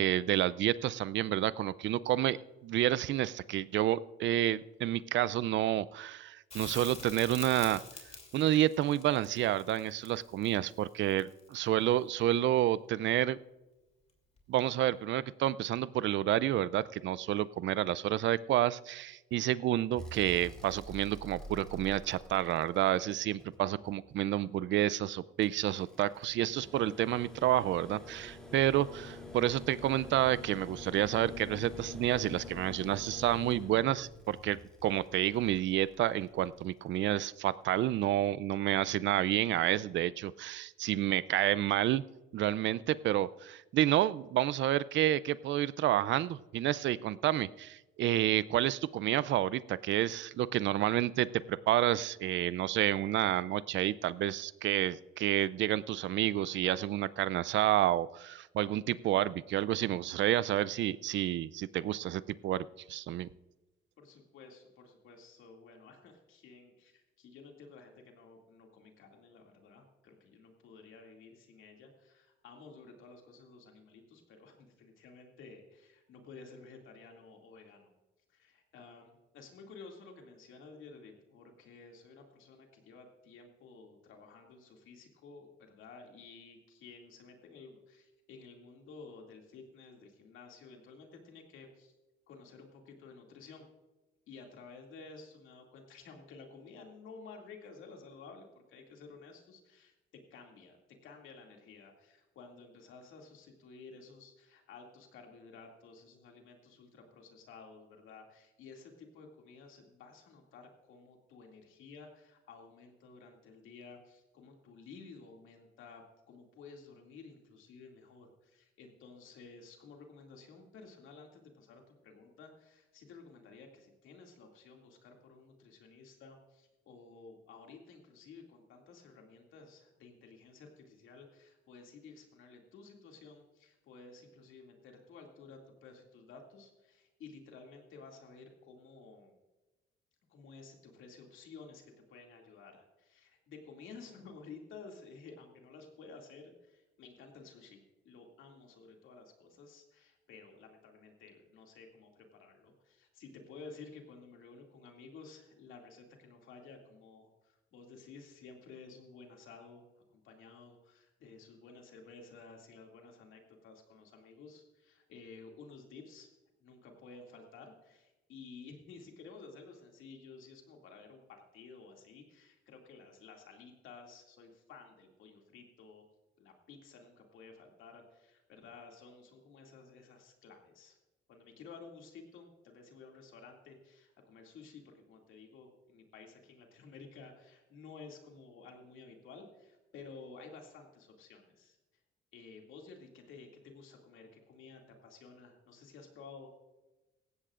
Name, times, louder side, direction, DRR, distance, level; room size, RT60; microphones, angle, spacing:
voice 1, 0.0-2.4 2.6-7.8 8.3-13.4 14.5-42.0 42.3-63.3, right 13 dB, 70° right, 19 dB, 0.4 m, -29 dB
Crackle, 6.5-11.6 14.4-14.5, left 4 dB, 30° left, 2.8 m, -46 dB
sound 1, 20.0-24.1 25.4-36.6 38.2-38.3, left 2 dB, 5° left, 2.8 m, -47 dB
voice 2, 64.0-77.9 78.3-91.9 92.3-93.7 94.3-99.9 100.3-100.8 101.0-139.4 140.3-159.8 160.1-166.3 166.6-176.0 176.4-181.0 181.3-191.8 192.3-196.5, left 4 dB, 85° left, 2 dB, 2.4 m, -53 dB
17.5 x 15.0 x 2.5 m, 1.1 s
cardioid pair, 90°, 20 cm